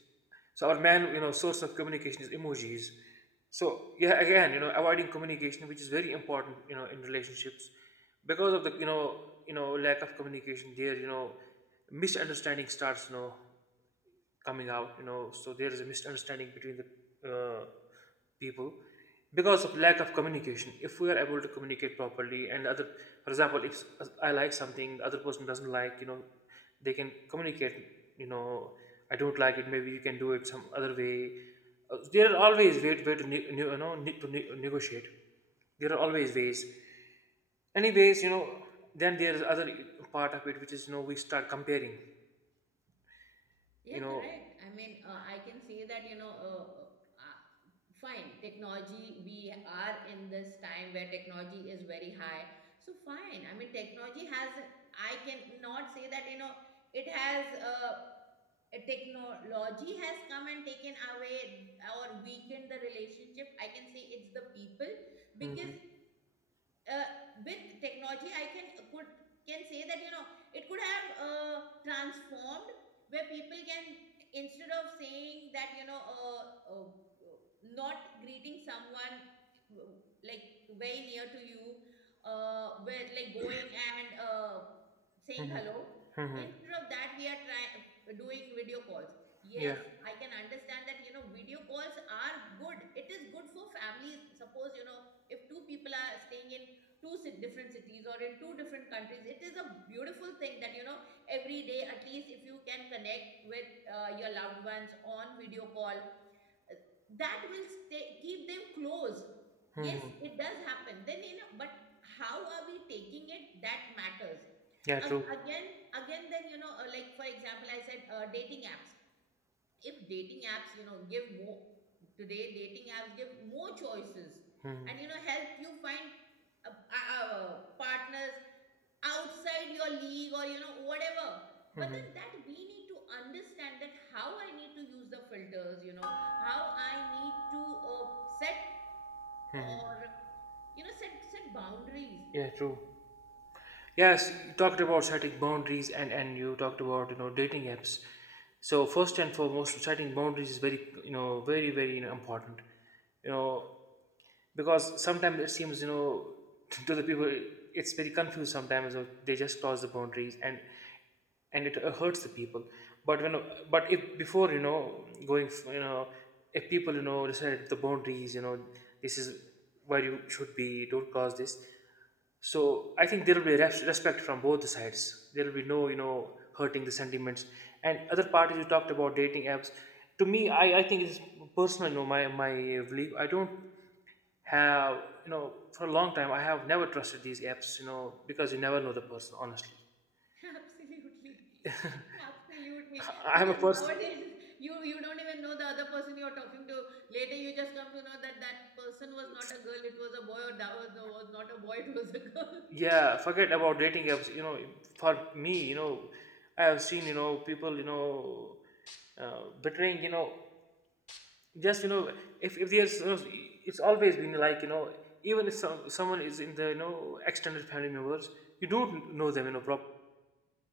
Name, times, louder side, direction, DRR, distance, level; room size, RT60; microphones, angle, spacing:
voice 1, 0.6-3.1 3.5-7.7 8.3-9.2 9.5-11.3 11.9-13.4 14.4-16.8 17.2-17.7 18.4-18.7 19.3-26.2 26.5-27.7 28.2-28.7 29.1-31.5 31.9-35.0 35.8-37.1 37.7-38.7 38.9-41.9 43.9-44.3 65.4-65.7 83.5-83.6 85.4-85.6 86.2-86.5 89.6-89.8 109.8-110.1 114.8-115.2 124.6-124.9 131.8-132.0 139.5-139.8 142.3-142.8 143.5-152.6 153.2-153.7 154.6-156.3 156.7-161.0 161.5-166.2 166.5-169.4 169.9-171.8 172.4-183.5 184.5-188.1 188.4-189.7 191.6-192.2 192.5-192.7 193.0-193.8 199.4-199.5 202.8-204.7 205.0-208.5 209.2-210.3 211.5-215.0 215.2-218.3 218.6-219.8, right 2 dB, 10° right, 11 dB, 0.9 m, -32 dB
voice 2, 43.8-46.9 47.2-47.5 48.0-58.1 58.7-65.8 66.9-69.1 69.5-72.8 73.1-74.0 74.3-76.9 77.2-79.2 79.7-80.0 80.2-84.7 85.3-86.0 86.3-89.1 89.4-96.7 97.0-106.1 106.7-106.8 107.1-109.3 109.8-114.5 114.8-118.9 119.8-121.6 122.2-124.4 124.7-126.1 126.6-128.5 129.0-138.7 139.5-140.2 140.7-142.3 190.4-191.4 191.8-202.7, right 5 dB, 35° right, 6 dB, 1.7 m, -43 dB
sound 1, 136.0-144.8 145.1-145.2, right 2 dB, 85° left, 1.7 m, -43 dB
sound 2, 202.5-202.6 202.9-203.2 204.1-204.2 205.0-205.1 205.5-205.9 207.0-207.1 208.9-209.0 209.5-209.6 211.1-211.2 212.0-212.1, left 3 dB, 25° left, 2.7 m, -49 dB
22.5 x 8.8 x 4.7 m, 1.2 s
cardioid pair, 90°, 30 cm